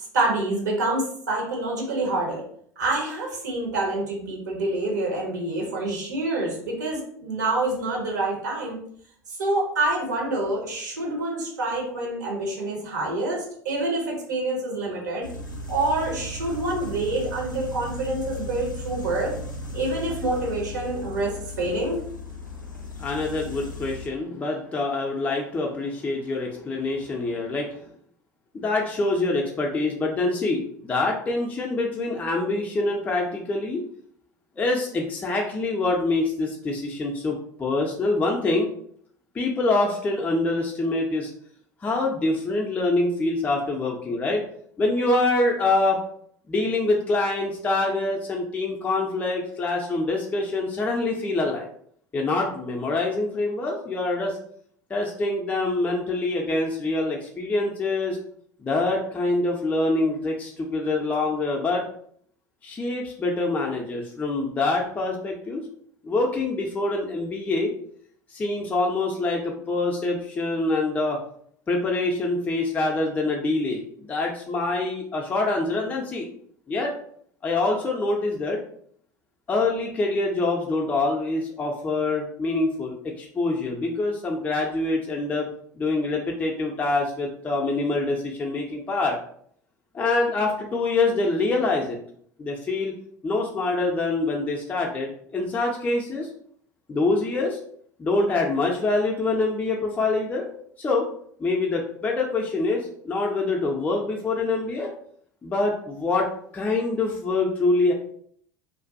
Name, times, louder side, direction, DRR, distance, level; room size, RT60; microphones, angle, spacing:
voice 1, 0.1-2.4 2.8-8.8 9.4-15.3 15.7-19.3 19.7-22.0, right 2 dB, 70° right, -1 dB, 0.9 m, -27 dB
sound 1, 15.2-24.1, left 1 dB, 85° left, 0.4 m, -36 dB
voice 2, 23.0-27.8 28.5-33.9 34.6-38.7 39.3-41.3 41.8-44.4 44.8-46.0 46.5-51.7 52.1-54.4 54.9-58.2 58.6-61.9 62.6-65.6 66.0-67.7 68.3-71.2 71.7-76.3 76.7-76.9 77.4-78.6 79.5-85.5 85.8-89.2 89.9-92.0 92.4-92.9 93.2-96.3 96.9-97.6 98.0-100.5 100.8-101.1 101.4-104.9 105.4-107.9, left 2 dB, 15° left, 0 dB, 0.4 m, -25 dB
2.4 x 2.2 x 2.5 m, 0.63 s
figure-of-eight pair, 70°, 10 cm